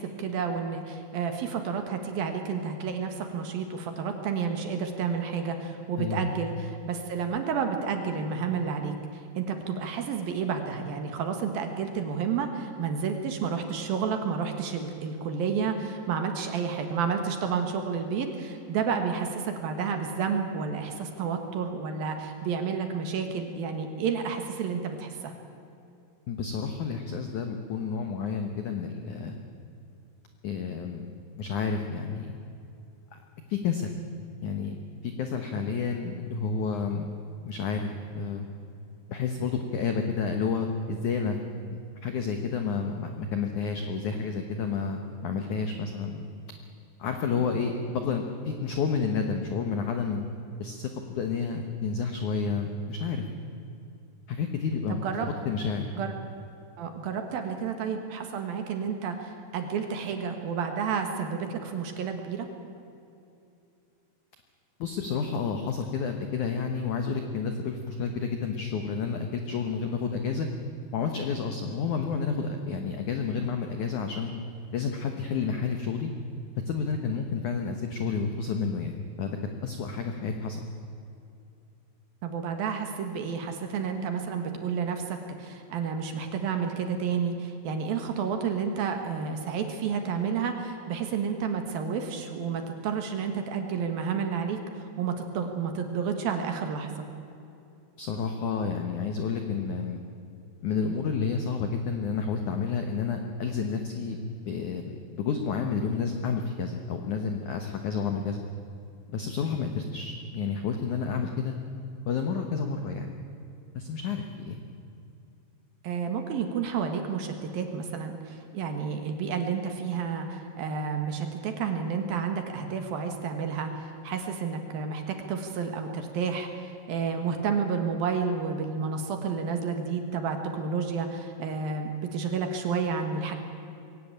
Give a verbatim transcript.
كده، وإن آآ في فترات هتيجي عليك أنت هتلاقي نفسك نشيط، وفترات تانية مش قادر تعمل حاجة إمم. وبتأجّل. بس لمّا أنت بقى بتأجّل المهام اللي عليك، أنت بتبقى حاسس بإيه بعدها؟ يعني خلاص أنت أجّلت المهمة، ما نزلتش، ما رُحتش شغلك، ما رُحتش ال الكلية، ما عملتش أي حاجة، ما عملتش طبعًا شغل البيت. ده بقى بيحسسك بعدها بالذنب والّا إحساس توتر والّا بيعمل لك مشاكل؟ يعني إيه الأحاسيس اللي أنت بتحسها؟ بصراحة الإحساس ده بيكون نوع معيّن كده من ال آمم، مش عارف يعني في كسل، يعني في كسل حاليًا اللي هو مش عارف باحس برضه بكآبة كده، اللي هو إزاي أنا حاجة زي كده ما ما ما كمّلتهاش، أو إزاي حاجة زي كده ما ما عملتهاش مثلًا. عارفة اللي هو إيه، بافضل في شعور من الندم، شعور من عدم الثقة بتبدأ إن هي تنزاح شوية، مش عارف، حاجات كتير بيبقى طب جرّبت متلخبطة المشاعر. جر آه، جرّبت قبل كده طيب حصل معاك إن أنت أجّلت حاجة وبعدها سبّبت لك في مشكلة كبيرة؟ بُصّي بصراحة آه، حصل كده قبل كده يعني، وعايز أقول لِك إن ده سبب لي في مشكلة كبيرة جدًا في الشغل، لإن أنا أجّلت شغل من غير ما آخُد أجازة، وما عملتش أجازة أصلًا، وهو ممنوع إن أنا آخُد أ يعني أجازة من غير ما أعمل أجازة، عشان لازم حد يحِل محلي في شغلي، فاتسبب إن أنا كان ممكن فعلًا أسيب شغلي واتفصل منّه يعني، فده كانت أسوأ حاجة في حياتي حصلت. طب وبعدها حسّيت بإيه؟ حسّيت إن أنت مثلًا بتقول لنَفْسك أنا مش محتاج أعمل كده تاني، يعني إيه الخطوات اللي أنت آآ سعيت فيها تعملها بحيث إن أنت ما تسوّفش وما تضطرش إن أنت تأجّل المهام اللي عليك وما تض ما تضغطش على آخر لحظة؟ بصراحة يعني عايز أقول لِك إن من الأمور اللي هي صعبة جدًا اللي أنا حاولت أعملها، إن أنا ألزم نَفْسي ب بجزء معيّن من اليوم لازم أعمل فيه كذا، أو لازم أصحى كذا وأعمل كذا. بس بصراحة ما قدرتش، يعني حاولت إن أنا أعمل كده بدل مرّة كذا مرّة يعني، بس مش عارف في إيه. آآ ممكن يكون حواليك مشتتات مثلًا، يعني البيئة اللي أنت فيها آآ مشتتاك عن إن أنت عندك أهداف وعايز تعملها، حاسس إنك محتاج تفصل أو ترتاح، آآ مهتم بالموبايل وبالمنصات اللي نازلة جديد تبع التكنولوجيا، آآ بتشغلك شوية عن الحاجات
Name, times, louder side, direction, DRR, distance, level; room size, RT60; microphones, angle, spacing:
voice 1, 0.0-25.3 54.9-55.3 55.9-56.1 56.8-62.5 82.2-97.1 115.8-133.4, right 6 dB, 60° right, 5 dB, 2.8 m, -30 dB
voice 2, 26.3-29.4 30.4-31.1 31.4-32.4 33.1-33.2 33.5-34.0 34.4-34.7 35.0-37.1 37.4-38.5 39.1-41.4 41.7-46.2 47.0-50.2 50.6-53.3 54.3-55.9 64.8-70.5 70.9-74.3 74.7-76.1 76.7-80.7 98.0-100.0 100.6-104.2 104.5-108.4 109.1-111.6 112.1-113.1 113.7-114.6, left 5 dB, 80° left, 5 dB, 1.7 m, -30 dB
22.5 x 17.5 x 9.0 m, 2.7 s
omnidirectional pair, 5.3 m